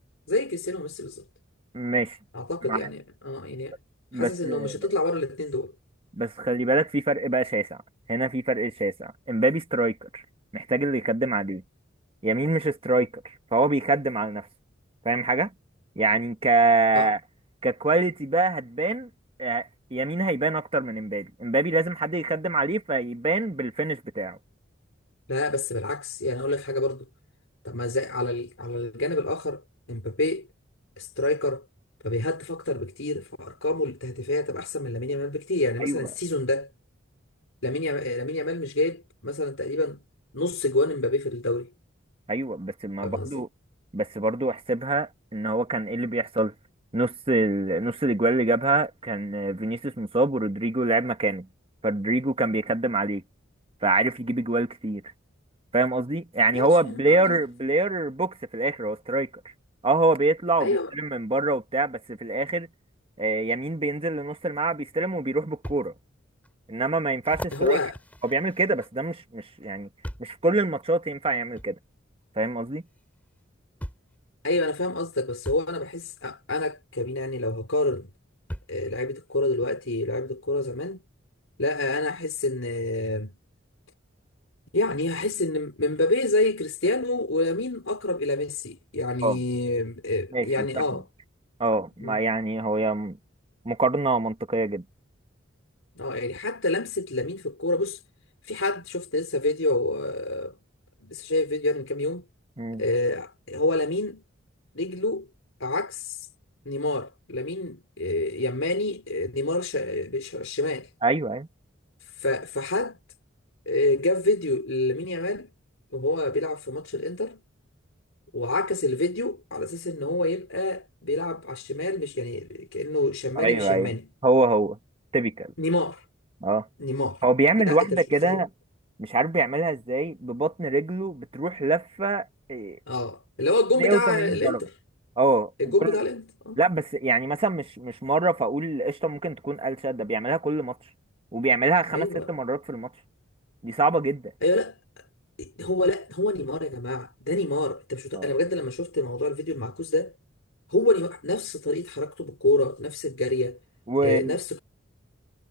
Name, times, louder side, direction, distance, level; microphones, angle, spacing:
voice 1, 0.3-1.2 2.3-3.8 4.1-5.7 16.9-17.1 25.3-27.1 27.6-30.4 31.0-31.6 32.0-36.7 37.6-40.0 40.3-41.7 43.0-43.4 56.5-57.4 60.6-60.9 67.5-68.0 74.4-78.1 78.7-81.0 81.6-83.4 84.7-91.1 92.0-92.2 96.0-98.0 98.5-100.6 101.0-102.2 102.7-104.2 104.7-105.3 105.6-106.2 106.7-110.9 112.2-113.0 113.7-115.5 115.9-117.4 118.3-124.1 125.6-126.0 126.8-127.2 127.7-128.4 132.9-134.7 135.6-136.6 141.9-142.3 144.4-144.8 145.4-150.1 150.7-153.6 154.0-154.6, left 2 dB, 90° left, 4.2 m, -27 dB
voice 2, 1.7-2.2 2.7-2.9 4.1-4.8 6.2-7.8 8.1-10.2 10.5-11.6 12.2-14.5 15.0-15.5 16.0-17.2 17.6-19.1 19.4-24.4 35.8-36.1 42.3-43.5 43.9-46.5 46.9-51.5 51.8-53.2 53.8-55.0 55.7-59.3 59.8-62.7 63.2-65.9 66.7-67.8 68.2-69.9 70.2-71.7 72.4-72.8 89.2-89.4 90.3-90.5 90.7-90.8 91.6-93.2 93.6-94.8 102.6-102.8 111.0-111.5 123.4-123.9 124.2-124.8 125.1-125.5 126.4-126.7 127.2-128.5 129.0-132.8 133.8-134.6 135.2-136.0 136.6-140.7 141.3-142.9 143.6-144.3 148.1-148.3 153.9-154.4, right 2 dB, 30° right, 1.5 m, -25 dB
sound 1, 65.6-65.8 66.4-66.5 67.2-69.1 70.0-70.4 71.6-71.7 73.0-73.1 73.8-74.1 75.4-75.7 77.3-77.4 78.5-78.8 79.6-79.7, equal, 10° left, 4.5 m, -39 dB
head